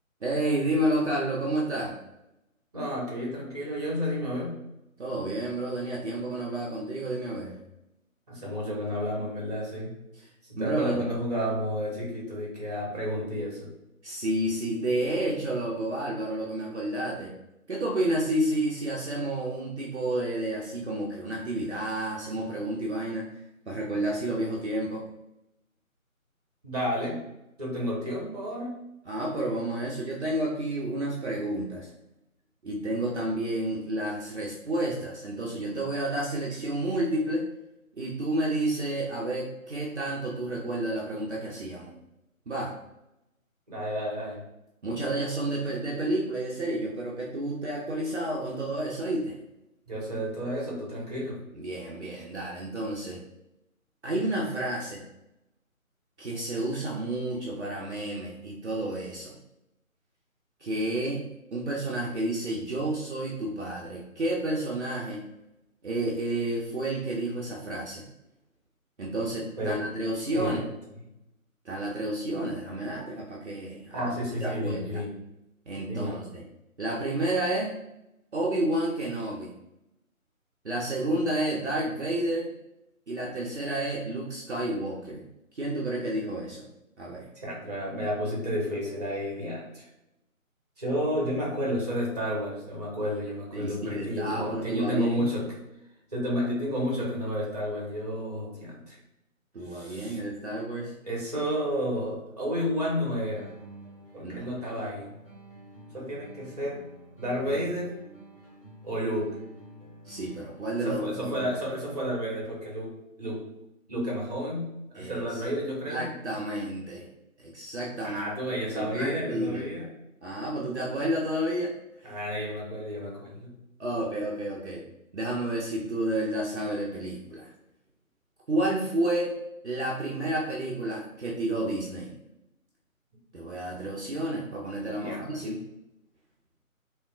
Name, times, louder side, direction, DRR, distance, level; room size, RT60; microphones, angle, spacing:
voice 1, 0.2-2.0 5.0-7.6 10.2-10.3 10.6-11.1 14.0-17.3 17.7-23.2 23.7-25.1 29.1-31.9 32.6-37.5 38.0-41.9 42.5-42.7 44.8-49.4 51.5-53.2 54.0-55.0 56.2-59.4 60.6-65.3 65.8-68.0 69.0-70.6 71.6-74.1 74.4-75.0 75.7-76.4 76.8-77.7 78.3-79.5 80.6-82.5 83.1-85.2 85.5-86.7 87.0-87.3 93.5-95.3 99.5-100.9 104.2-104.5 105.9-106.0 110.1-111.3 115.0-115.4 115.9-117.1 117.4-118.3 118.7-119.7 120.2-122.2 123.8-124.8 125.1-127.5 128.5-129.4 129.6-132.1 133.3-135.6, right 1 dB, 55° right, -3 dB, 0.7 m, -30 dB
voice 2, 2.7-4.5 8.3-10.0 10.4-13.7 26.6-27.2 27.6-28.8 43.7-44.4 49.9-51.4 69.6-69.9 70.3-70.7 73.9-75.2 75.9-76.2 87.4-89.9 90.8-95.5 96.1-99.0 99.6-100.2 101.0-103.5 104.1-105.1 105.9-106.8 107.2-108.0 108.8-109.4 110.8-112.9 113.2-113.5 113.9-114.7 114.9-116.1 118.0-119.9 122.0-123.5 134.8-135.5, equal, 30° right, -3 dB, 1.0 m, -31 dB
sound 1, 102.8-110.8, right 1 dB, 25° left, 1.0 m, -49 dB
3.4 x 2.8 x 2.4 m, 0.88 s
figure-of-eight pair, 155°, 42 cm